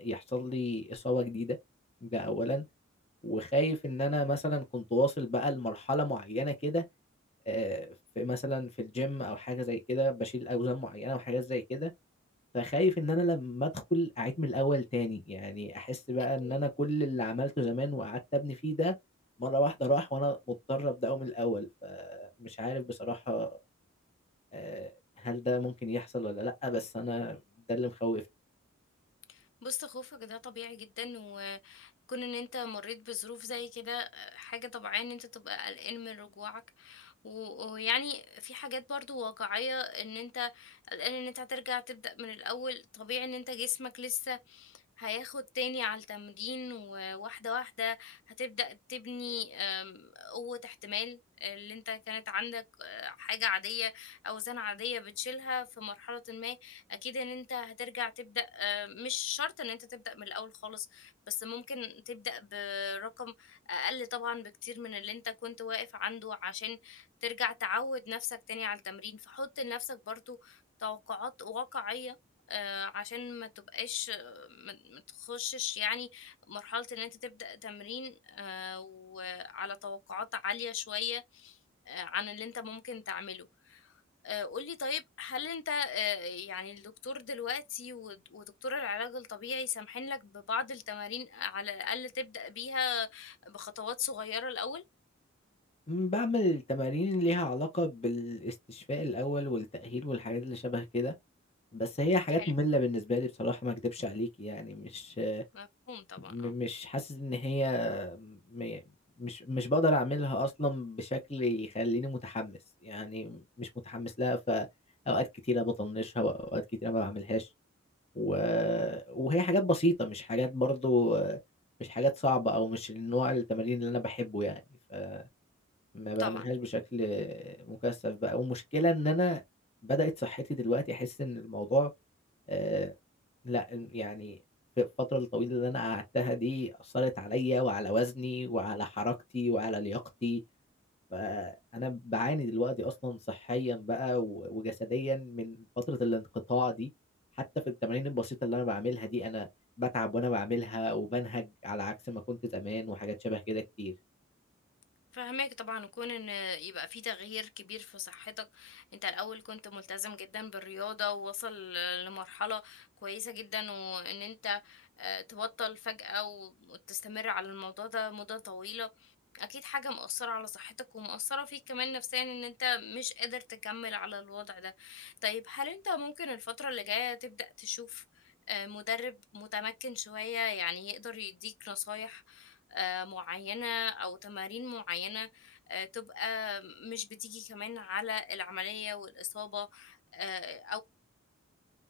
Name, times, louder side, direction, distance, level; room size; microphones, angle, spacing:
voice 1, 0.0-1.6 2.0-2.6 3.2-6.8 7.5-11.9 12.5-18.9 19.4-23.6 24.5-24.9 25.2-27.4 27.7-28.2 95.9-101.1 101.7-105.4 106.3-108.8 109.2-114.7 115.1-117.5 118.1-121.4 121.8-124.6 124.9-125.2 125.9-129.4 129.8-131.9 132.5-132.9 133.4-134.4 134.8-140.4 141.1-146.9 147.7-149.5 149.8-153.9, left 1 dB, 30° left, 0.7 m, -32 dB
voice 2, 29.3-72.2 72.5-81.6 81.9-83.9 84.2-94.8 102.4-102.5 105.5-106.5 126.2-126.4 155.1-178.0 178.5-190.8, left 6 dB, 65° left, 0.5 m, -37 dB
3.4 x 2.3 x 2.5 m
head